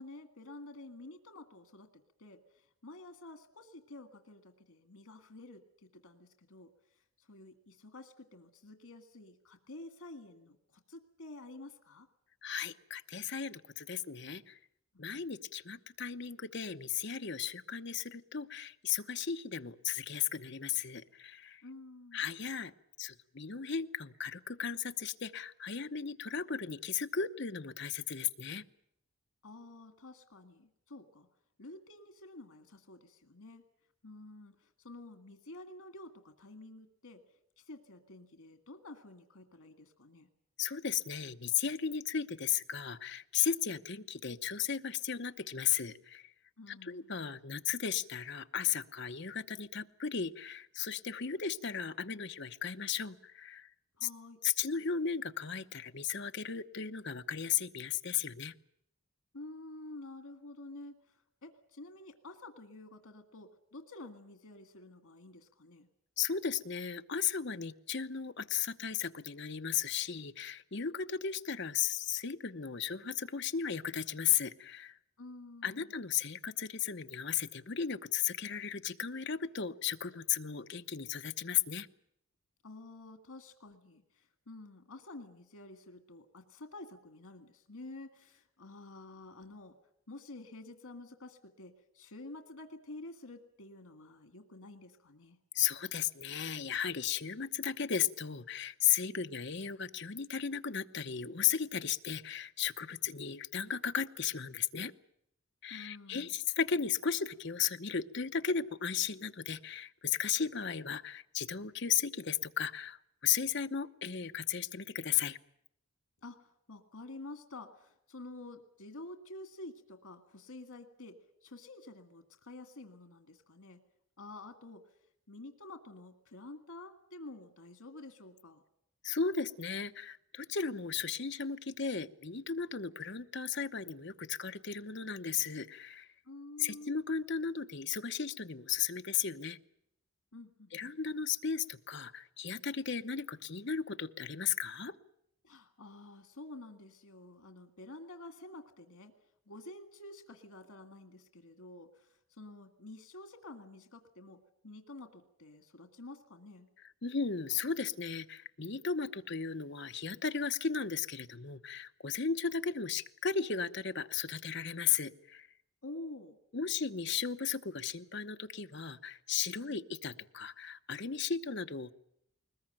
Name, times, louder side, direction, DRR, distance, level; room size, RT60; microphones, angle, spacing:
voice 1, 0.0-1.9 2.2-6.7 7.2-12.1 14.9-15.2 21.6-22.2 29.4-31.3 31.6-33.7 34.0-37.2 37.6-40.3 46.6-47.1 53.9-54.4 59.3-65.9 75.2-75.9 82.6-89.8 90.1-95.4 105.7-106.3 116.2-123.8 124.2-124.9 125.3-128.6 136.3-136.9 140.3-140.9 145.4-149.1 149.5-156.7 165.8-166.4 169.5-169.8, left 2 dB, 90° left, 7 dB, 1.8 m, -50 dB
voice 2, 12.4-14.6 15.0-21.6 22.1-22.7 23.0-28.6 40.6-46.3 46.7-53.7 54.0-54.1 54.4-58.5 66.2-74.9 75.6-81.9 95.5-104.9 105.6-115.4 129.0-136.1 136.6-139.6 140.7-145.0 157.0-165.5 166.5-171.9, left 7 dB, 50° left, 10 dB, 0.9 m, -35 dB
21.0 x 20.5 x 9.0 m, 0.76 s
head